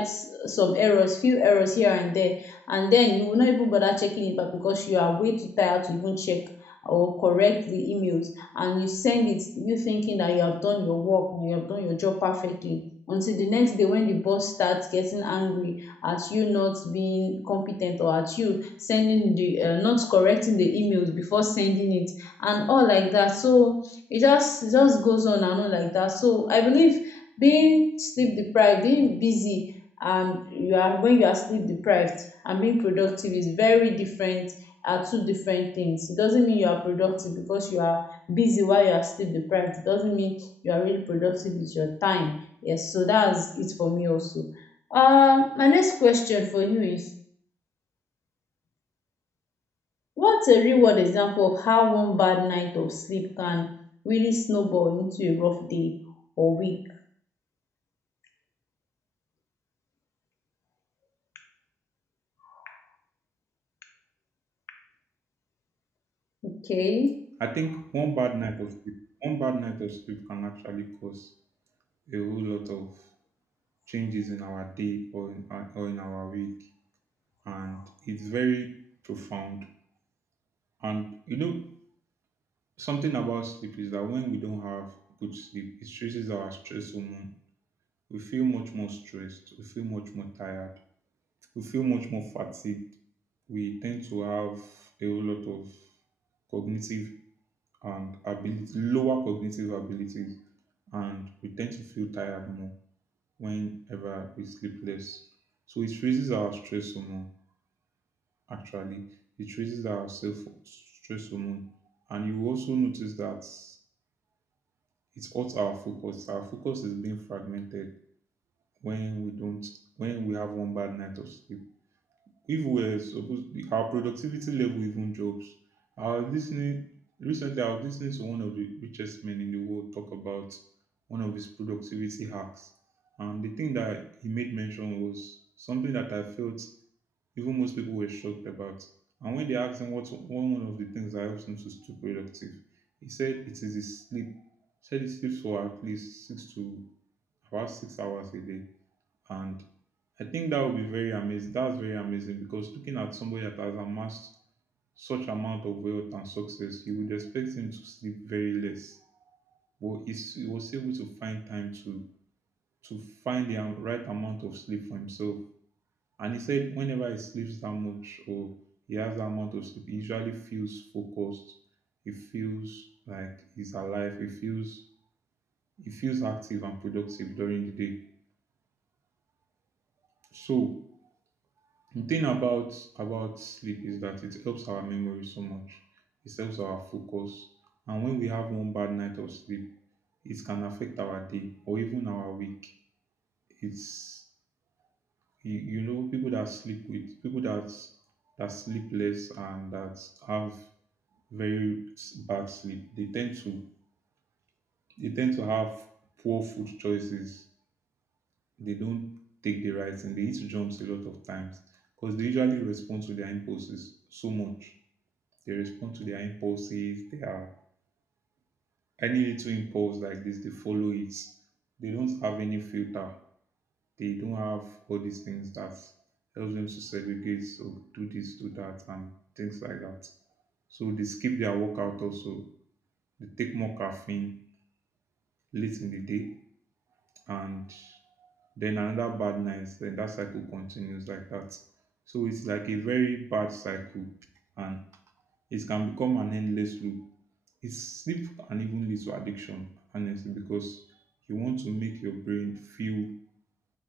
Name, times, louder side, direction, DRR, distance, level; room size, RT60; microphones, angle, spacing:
voice 1, 0.0-12.8 13.1-29.6 30.0-32.1 32.4-34.5 34.8-38.0 38.3-42.3 42.6-44.5 44.9-47.1 50.2-53.7 54.0-55.9 56.4-56.8 66.4-67.1, left 4 dB, 75° left, 6 dB, 0.5 m, -23 dB
voice 2, 67.4-68.7 69.2-71.3 72.1-73.0 73.9-76.6 77.5-78.8 79.0-79.7 80.8-81.7 82.8-84.9 85.2-87.3 88.1-90.7 91.6-92.9 93.5-95.8 96.5-97.2 97.8-100.4 100.9-102.7 103.4-105.2 105.7-107.3 108.5-109.1 109.4-111.7 112.1-113.8 115.2-118.0 118.8-121.6 122.5-125.5 126.0-126.9 127.2-130.6 131.1-132.7 133.2-136.7 137.4-138.9 139.2-142.6 143.0-144.4 144.8-146.9 147.5-148.7 149.3-149.6 150.2-154.3 155.0-159.0 159.8-162.1 162.8-165.4 166.2-168.5 168.9-171.5 172.1-174.8 175.8-178.0 180.3-180.8 181.9-185.8 186.3-187.5 187.9-189.7 190.2-192.7 193.6-194.2 195.4-197.9 198.4-200.6 201.3-203.6 205.0-205.8 206.2-207.4 208.6-209.2 209.4-211.6 212.0-214.7 215.5-217.5 219.0-221.3 221.8-223.2 224.0-225.9 226.4-230.1 230.7-232.5 233.2-234.4 235.5-236.4 237.3-238.0 238.6-241.6 242.1-244.1 244.6-244.8 245.5-247.1 247.6-250.8 251.3-253.2, right 5 dB, 70° right, 8 dB, 0.4 m, -33 dB
3.6 x 2.4 x 4.4 m, 0.64 s
wide cardioid pair, 150°, 5 cm